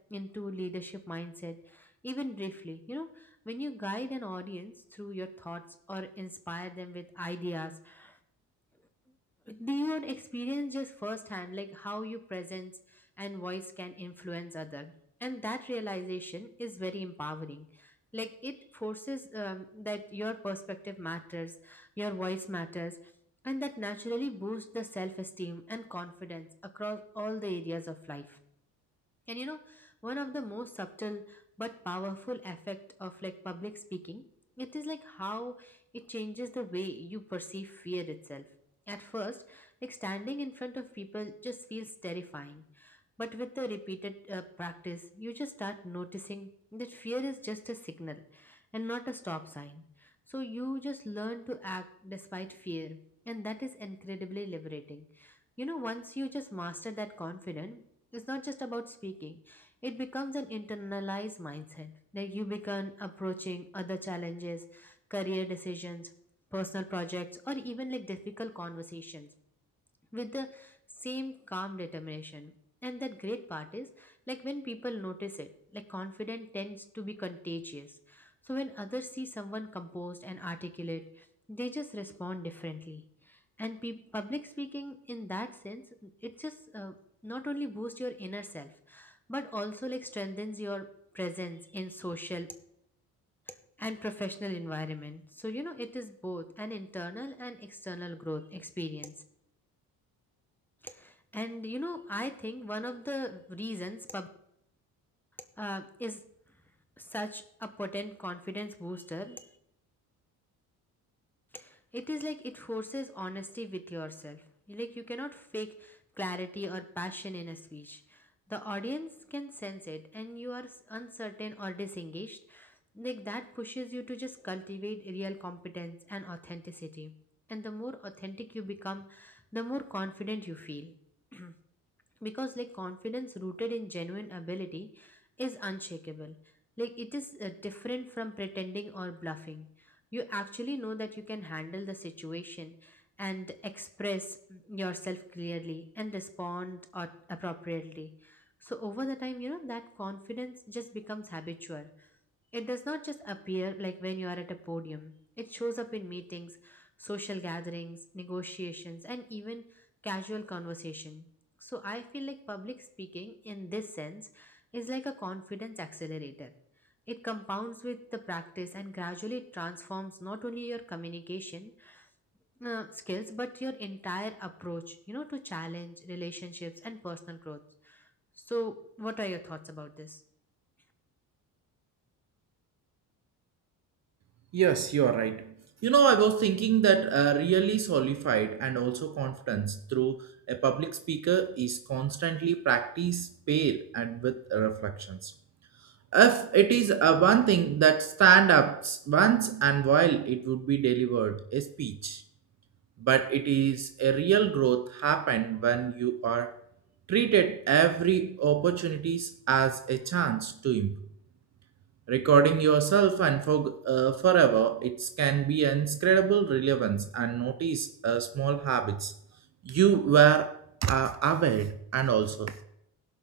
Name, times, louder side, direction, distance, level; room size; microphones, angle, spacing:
voice 1, 0.1-5.6 5.9-8.2 9.5-14.9 15.2-23.0 23.4-26.5 26.7-28.4 29.3-34.2 34.6-38.4 38.9-53.0 53.3-57.8 58.1-66.1 66.5-69.3 70.1-72.5 72.8-86.9 87.2-90.9 91.1-92.5 93.8-99.1 100.8-104.3 105.6-106.2 107.0-109.5 111.5-127.1 127.5-130.9 131.3-131.5 132.2-136.3 136.8-152.1 152.5-161.3 161.6-166.5 167.1-172.1 172.6-177.6 177.8-178.1 178.4-180.2, equal, 5° left, 1.0 m, -39 dB
voice 2, 184.5-185.5 185.8-190.2 190.5-195.3 196.1-202.2 203.0-206.5 207.1-211.0 212.1-219.1 219.7-222.5, right 9 dB, 45° right, 0.6 m, -25 dB
16.5 x 5.7 x 3.8 m
supercardioid pair, 75°, 39 cm